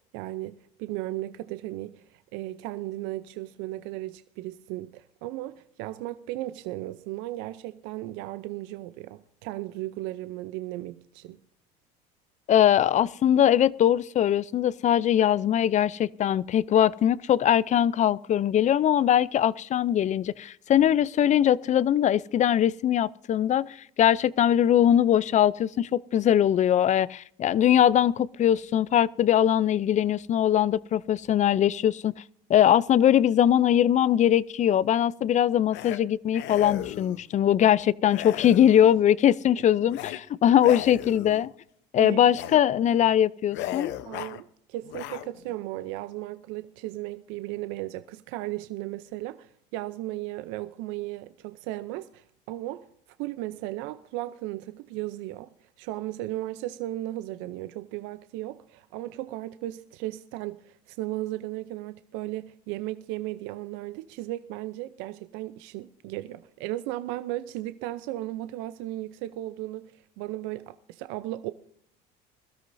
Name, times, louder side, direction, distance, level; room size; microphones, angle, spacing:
voice 1, 0.1-11.4 42.0-42.2 44.0-52.9 53.2-71.5, right 16 dB, 70° right, 0.6 m, -36 dB
voice 2, 12.5-23.7 24.0-32.1 32.5-41.5 41.9-43.9, left 10 dB, 35° left, 0.5 m, -21 dB
sound 1, 35.7-36.0 36.3-37.2 38.1-39.0 39.9-40.2 40.6-41.5 42.3-42.6 43.0-43.1 43.5-44.4 44.9-45.5, left 13 dB, 65° left, 0.9 m, -36 dB
21.5 x 13.0 x 2.6 m
supercardioid pair, 90°, 20 cm